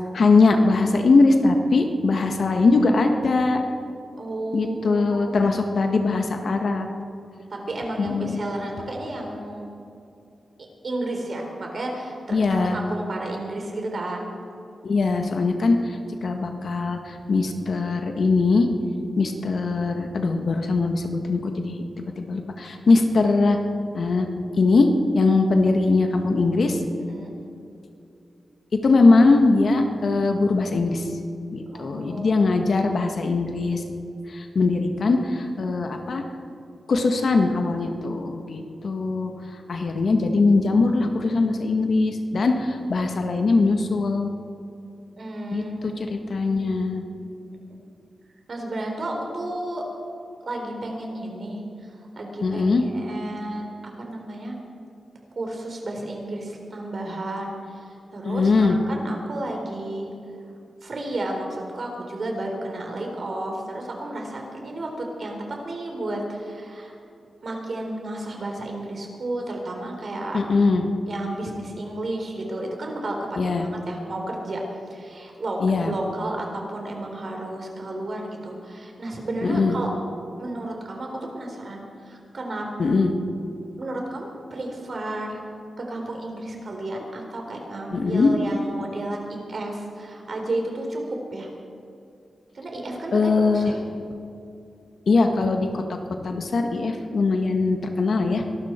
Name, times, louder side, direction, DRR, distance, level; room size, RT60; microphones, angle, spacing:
voice 1, 0.1-3.6 4.5-6.9 8.0-8.3 12.3-12.8 14.8-16.0 16.2-18.7 19.2-21.8 22.2-23.6 23.9-24.3 24.5-24.9 25.1-26.8 28.8-31.0 31.5-33.8 34.3-36.2 36.9-39.3 39.7-44.3 45.5-47.0 52.4-52.8 58.2-58.8 70.3-70.8 73.4-73.7 75.6-75.9 79.4-79.8 82.8-83.1 87.9-88.3 93.1-93.7 95.1-98.4, left 3 dB, 65° left, 5 dB, 1.6 m, -21 dB
voice 2, 4.2-5.3 7.5-9.6 10.8-14.3 27.1-27.3 31.7-32.4 45.2-45.7 46.1-46.2 46.4-46.7 47.7-47.8 48.5-49.8 50.4-54.5 55.3-60.1 60.8-66.9 67.4-70.4 71.1-74.6 74.9-79.9 80.4-82.7 83.8-85.4 85.8-91.5 92.5-93.8, right 1 dB, 60° right, 1 dB, 3.7 m, -32 dB
23.5 x 12.5 x 4.5 m, 2.6 s
cardioid pair, 50°, 0 cm